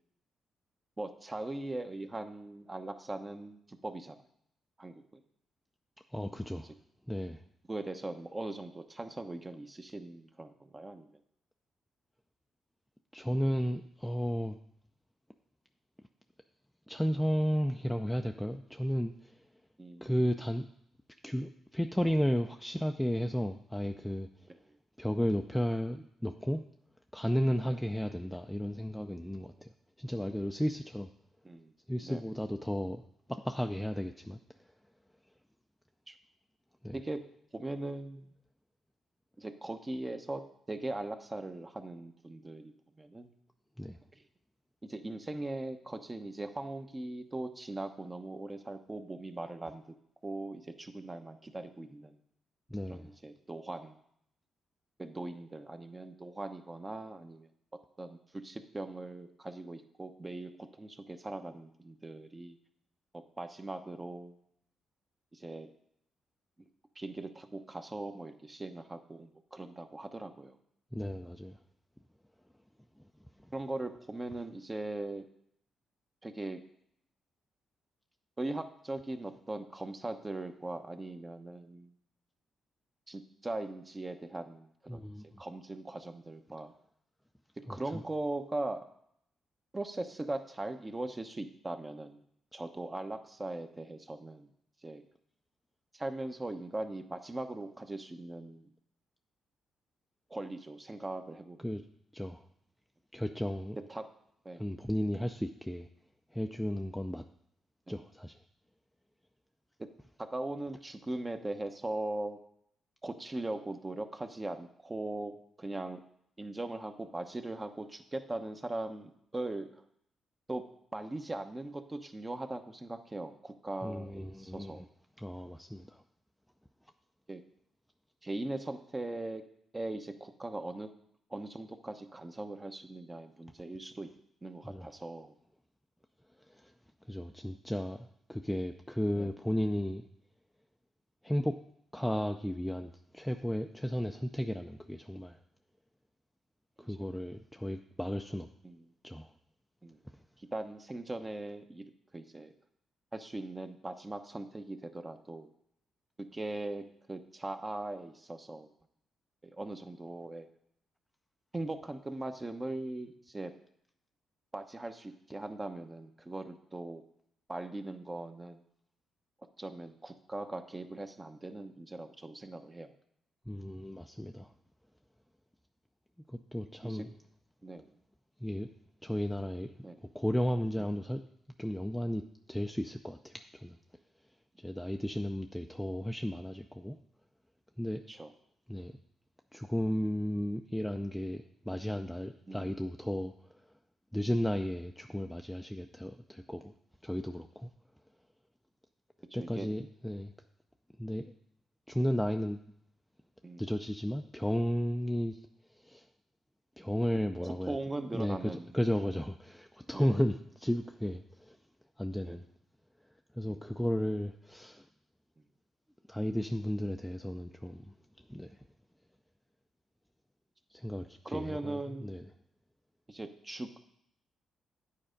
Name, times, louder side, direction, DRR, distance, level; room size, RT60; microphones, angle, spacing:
voice 1, 1.0-4.2 4.8-5.2 6.6-6.7 7.7-11.1 19.8-20.1 27.6-27.7 31.4-31.7 32.0-32.2 36.1-36.2 36.9-37.2 37.5-38.3 39.4-40.4 40.7-43.3 44.9-49.8 50.2-52.2 52.9-54.0 55.0-57.5 58.0-58.2 58.4-62.6 63.4-64.4 65.3-65.7 67.0-70.6 73.5-75.2 76.2-76.6 78.4-81.9 83.1-85.0 85.4-86.7 87.7-88.9 89.7-92.2 92.5-94.5 94.8-95.0 95.9-98.7 100.3-101.6 103.9-104.0 104.4-104.6 107.9-108.0 109.8-109.9 110.2-112.4 113.0-116.0 116.4-119.7 120.5-120.6 120.9-124.8 127.3-127.4 128.2-129.4 129.7-130.9 131.3-134.1 134.4-135.3 139.2-139.3 146.8-147.0 148.6-148.8 149.8-150.0 150.5-151.8 152.1-152.5 153.1-155.5 156.3-158.7 159.4-160.5 161.5-163.5 164.5-167.0 167.5-168.6 169.6-172.9 176.8-177.1 177.6-177.9 179.8-180.0 180.8-180.9 188.1-188.3 192.5-192.7 199.4-199.7 203.4-203.7 207.4-208.7 209.9-210.2 212.2-212.4 213.5-213.6 221.2-222.1 223.1-223.8, right 2 dB, 25° right, 7 dB, 0.9 m, -40 dB
voice 2, 6.1-6.7 7.1-7.4 13.1-14.6 16.9-19.3 20.0-20.6 21.2-24.3 25.0-26.6 27.1-29.7 30.0-31.1 31.9-33.0 33.3-34.4 36.8-36.9 43.8-44.0 52.7-53.1 70.9-71.6 73.4-73.5 84.9-85.3 87.7-88.0 101.6-101.8 102.1-102.4 103.1-103.8 104.6-105.9 106.3-107.2 107.9-108.3 123.8-124.9 125.2-126.0 134.6-134.9 136.5-136.7 137.1-140.0 141.2-141.6 141.9-145.4 146.8-148.5 149.0-149.3 173.5-174.5 176.3-177.1 178.4-178.7 179.0-179.7 180.1-181.2 181.6-182.2 182.5-183.8 184.6-187.0 187.8-188.0 188.7-188.9 189.5-193.3 194.1-196.7 197.0-197.7 199.3-200.3 201.0-201.2 201.9-202.6 203.6-205.4 205.8-206.1 206.8-207.8 208.1-208.4 208.7-211.6 212.0-212.4 213.3-214.8 216.1-217.9 218.3-218.6 220.7-222.3, equal, 5° left, 5 dB, 0.5 m, -34 dB
8.8 x 4.3 x 5.1 m, 0.69 s
supercardioid pair, 55°, 0 cm